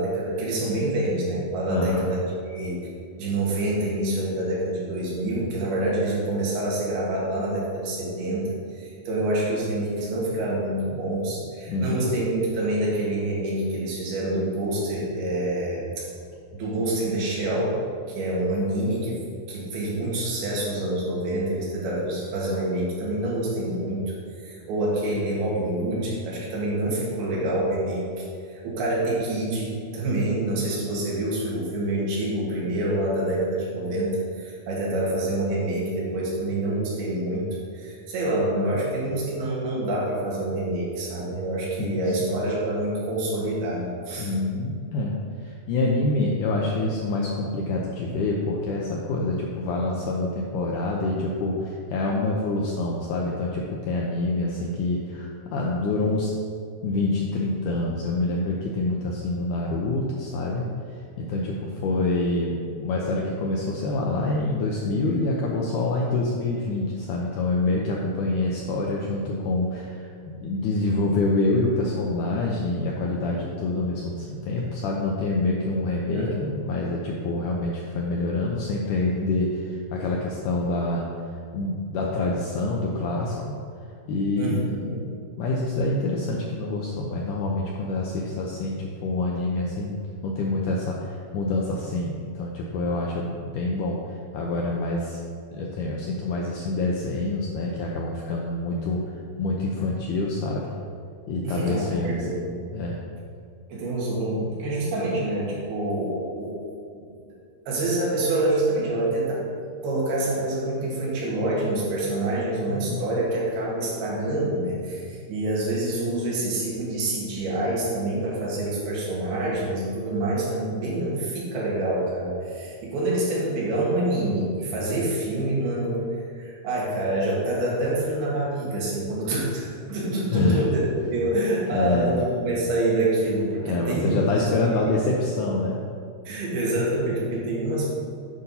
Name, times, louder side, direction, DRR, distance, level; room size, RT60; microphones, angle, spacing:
voice 1, 0.0-2.2 2.5-2.8 3.2-16.1 16.5-17.8 18.2-44.3 76.1-76.3 84.4-85.0 101.4-102.6 103.7-106.6 107.3-107.4 107.7-109.4 109.8-134.2 134.7-134.8 136.3-137.9, right 1 dB, 80° right, -5 dB, 3.6 m, -26 dB
voice 2, 1.7-2.1 11.7-12.0 27.4-27.5 41.8-42.4 44.2-56.3 56.8-60.7 61.2-81.0 81.5-83.4 84.1-95.2 95.5-99.0 99.4-100.7 101.3-102.3 102.7-103.0 112.7-113.0 130.3-130.6 131.7-132.2 133.6-135.8, left 2 dB, 80° left, -2 dB, 1.8 m, -26 dB
8.9 x 4.1 x 5.5 m, 2.3 s
omnidirectional pair, 4.4 m